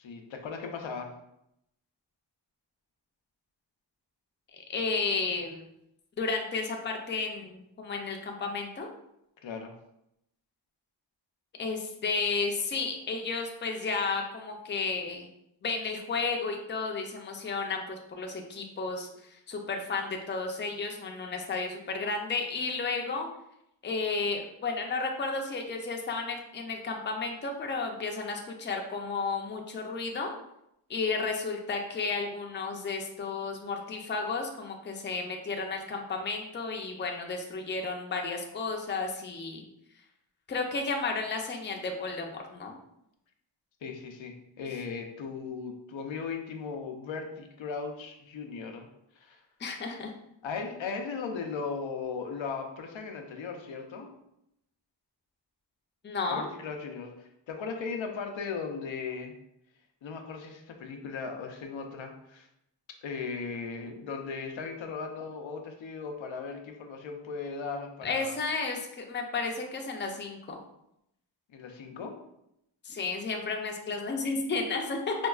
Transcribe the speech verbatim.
Sí, ¿te acuerdas qué pasaba? eh, durante esa parte, en- como en el campamento. Claro. Este, sí, ellos pues ya como que ven el juego y todo y se emocionan pues por los equipos, súper fan de todos ellos en un estadio súper grande y luego, eh, bueno, no recuerdo si ellos ya estaban en, en el campamento, pero empiezan a escuchar como mucho ruido y resulta que algunos de estos mortífagos como que se metieron al campamento y bueno, destruyeron varias cosas y creo que llamaron la señal de Voldemort, ¿no? Sí, sí, sí. Eh, tu, tu amigo íntimo Bertie Crouch junior A él, a él es donde lo, lo apresan en el anterior, ¿cierto? A No, Bertie Crouch junior ¿Te acuerdas que hay una parte donde, no me acuerdo si es esta película o es en otra, eh, donde están interrogando a un testigo para ver qué información puede dar para esa es, que me parece que es en las cinco. en las cinco? Sí, siempre mezclas las escenas.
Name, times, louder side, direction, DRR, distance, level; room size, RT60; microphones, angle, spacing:
voice 1, 0.0-1.1 9.4-9.7 43.8-48.9 49.2-49.4 50.4-54.1 56.3-59.4 60.0-62.5 63.0-68.3 71.5-72.1, left 5 dB, 85° left, 4 dB, 0.6 m, -37 dB
voice 2, 4.5-5.7 6.2-8.9 11.6-15.3 15.6-23.3 23.8-30.3 30.9-39.7 40.5-42.7 49.6-50.1 56.0-56.5 68.0-70.6 72.8-75.1, left 4 dB, 25° left, 2 dB, 0.4 m, -32 dB
4.3 x 2.3 x 2.3 m, 0.80 s
wide cardioid pair, 110°, 45 cm